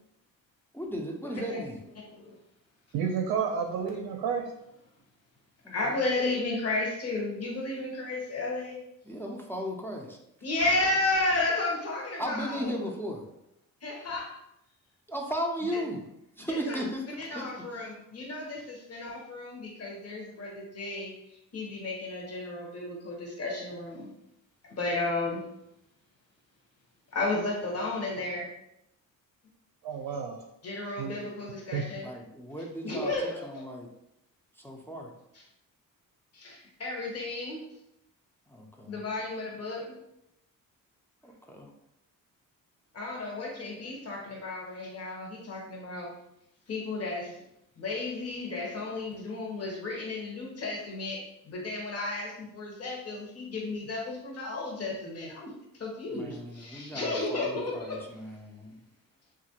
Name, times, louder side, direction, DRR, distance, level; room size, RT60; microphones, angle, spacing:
voice 1, 0.7-1.8 5.6-6.0 9.0-10.2 12.2-13.3 15.1-16.0 16.4-17.7 32.0-33.9 34.6-35.1 38.5-39.0 41.2-41.7 56.1-58.7, equal, 5° left, 0 dB, 0.5 m, -36 dB
voice 2, 2.0-2.3 5.7-8.8 10.4-12.8 13.8-14.4 16.4-16.8 17.2-24.1 24.6-25.4 27.1-28.5 30.6-32.1 32.8-33.4 35.3-35.4 36.3-37.6 38.9-39.9 42.9-46.1 46.7-47.4 47.8-55.5 55.8-58.0, left 2 dB, 45° left, -1 dB, 1.0 m, -33 dB
voice 3, 2.9-4.4 29.8-30.4 31.0-31.2 31.7-31.8, right 7 dB, 85° right, 0 dB, 0.5 m, -30 dB
2.9 x 2.5 x 2.8 m, 0.81 s
cardioid pair, 70°, 35 cm